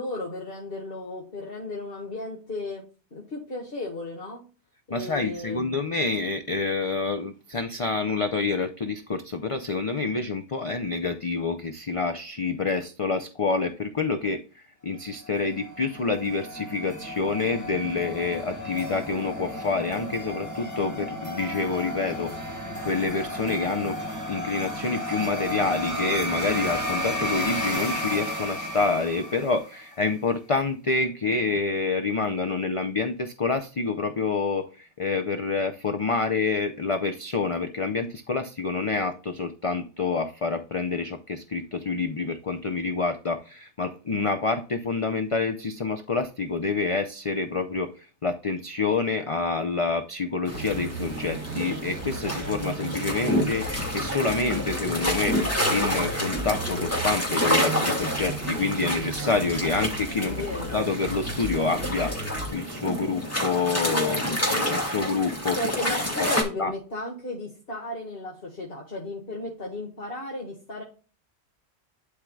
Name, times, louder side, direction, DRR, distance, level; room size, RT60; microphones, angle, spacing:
voice 1, 0.0-2.8 3.1-4.5 4.9-5.8 60.2-60.8 65.6-70.8, left 2 dB, 55° left, -2 dB, 2.0 m, -34 dB
voice 2, 4.9-24.0 24.3-65.6 66.2-66.3 66.6-66.7, left 4 dB, 35° left, 7 dB, 0.6 m, -27 dB
sound 1, 15.2-29.9, equal, 15° right, 1.7 m, -33 dB
sound 2, 50.5-66.4, equal, 15° left, 2.3 m, -29 dB
sound 3, 50.5-62.5, right 3 dB, 70° right, 1.3 m, -36 dB
11.5 x 4.7 x 2.3 m, 0.35 s
omnidirectional pair, 1.1 m